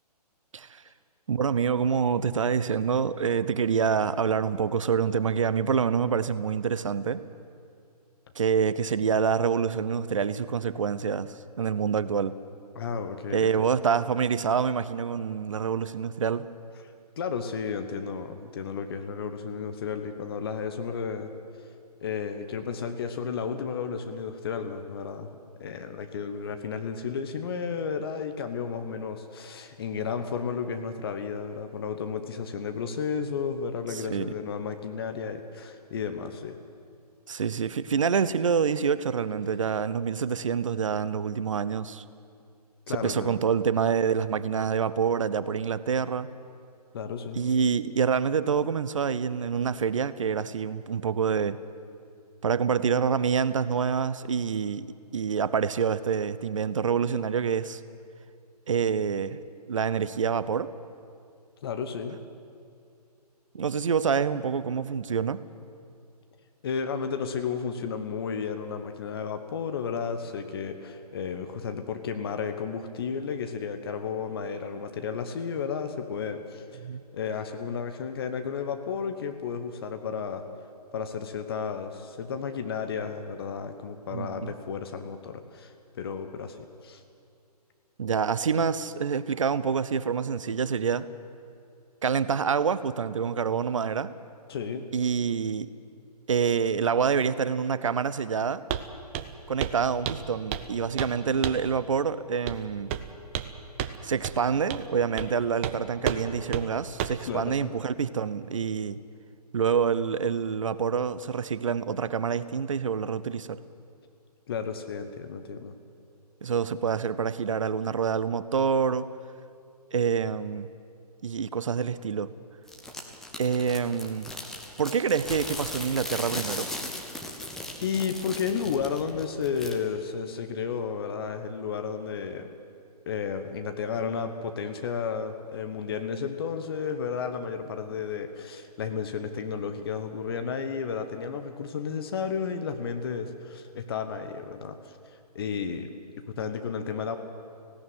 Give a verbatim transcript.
Bueno, amigo, como te estaba diciendo, eh, te quería hablar un poco sobre un tema que a mí por lo menos me parece muy interesante, que, que sería la revolución industrial y sus consecuencias en el mundo actual. Ah, ok, Eh, ok. Vos estás familiarizado, me imagino, con la revolución industrial. Claro, sí, entiendo, entiendo lo que es la revolución industrial y cuando hablas de eso, me, eh, quiero pensar que es sobre la última revolución industrial, ¿verdad? Eh, la que ocurrió a finales del siglo diecinueve, ¿verdad? Y cambió más o menos en gran forma lo que es nuestra vida, ¿verdad? Con la automatización de procesos, ¿verdad? La creación de Sí, nueva maquinaria y, y demás, sí. sí, sí. fi- Finales del siglo dieciocho realmente, ya en los mil setecientos, ya en los últimos años, se Claro, empezó con todo el claro. tema de, de las máquinas de vapor allá por Inglaterra. Claro, sí. Y, y realmente todo comenzó ahí en, en una feria que era así un, un poco de para compartir herramientas nuevas y, y apareció este, este invento revolucionario que es eh, la energía a vapor. Claro, sí. No sé si vos sabes un poco cómo funciona. Eh, realmente no sé cómo funciona muy bien una máquina de vapor, ¿verdad? Sé que eh, justamente por quemar el combustible, que sería carbón, madera, algún material así, ¿verdad? Se puede eh, hacer como una reacción en cadena con el vapor que puedes usar para, para hacer ciertas, ciertas maquinarias, ¿verdad? Como para darle Ujú. fuerza al motor, pero, pero así. Ya, así más eh, explicado un poco así de forma sencilla sería calentas agua justamente con carbón o madera Sí, y eh, el agua debería estar en una cámara sellada conectada a un pistón y básicamente el, el vapor em, se expande, obviamente al, al estar tan caliente y ser un gas, se expande y claro. empuja el pistón y luego el, el vapor se recicla en otra cámara distinta y se vuelve a reutilizar. Claro, sí, entiendo, entiendo. Eso se puede hacer para girar alguna rueda de algún motor em, y, y cosas del estilo. Em, ¿Por qué crees que, que pasó en Inglaterra primero? Y porque es el lugar donde se, se, se creó, ¿verdad? Es el lugar donde eh, Inglaterra era una potencia eh, mundial en ese entonces, ¿verdad? La mayor parte de las invenciones tecnológicas ocurrían ahí, ¿verdad? Tenían los recursos necesarios y las mentes estaban ahí, ¿verdad? Y, y justamente con el tema de la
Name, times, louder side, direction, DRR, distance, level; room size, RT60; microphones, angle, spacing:
voice 1, 1.3-7.2 8.4-12.3 13.3-16.5 33.9-34.3 37.3-42.0 42.9-46.3 47.4-51.6 52.4-57.8 58.7-59.4 59.7-60.7 63.5-65.4 76.8-77.0 84.1-84.5 88.0-91.1 92.0-94.1 94.9-95.7 96.3-98.6 99.5-102.9 104.0-109.0 109.5-113.6 116.4-119.1 119.9-120.8 121.2-122.4 123.4-124.3 124.8-126.7, right 6 dB, 50° right, 16 dB, 0.8 m, -27 dB
voice 2, 12.7-13.5 17.2-21.3 22.0-25.3 25.6-36.6 42.9-43.4 46.9-47.4 61.6-62.2 66.6-76.8 77.1-80.4 80.9-87.0 94.5-94.9 107.3-107.7 114.5-115.7 127.8-132.5 133.1-144.9 145.3-145.9 146.2-147.2, left 6 dB, 35° left, 7 dB, 1.1 m, -32 dB
Walk footsteps, 98.7-98.9 99.1-99.3 99.6-99.8 100.1-100.7 101.0-101.2 101.4-101.7 102.5-102.6 102.9-103.5 103.8-104.0 104.2-104.4 104.7-104.9 105.2-105.3 105.6-105.8 106.1-106.2 106.5-106.6 107.0-107.2, right 10 dB, 20° right, 0.6 m, -31 dB
sound 1, 122.7-129.7, left 1 dB, ahead, 1.1 m, -38 dB
18.0 x 16.5 x 9.4 m, 2.4 s
figure-of-eight pair, 135°, 21 cm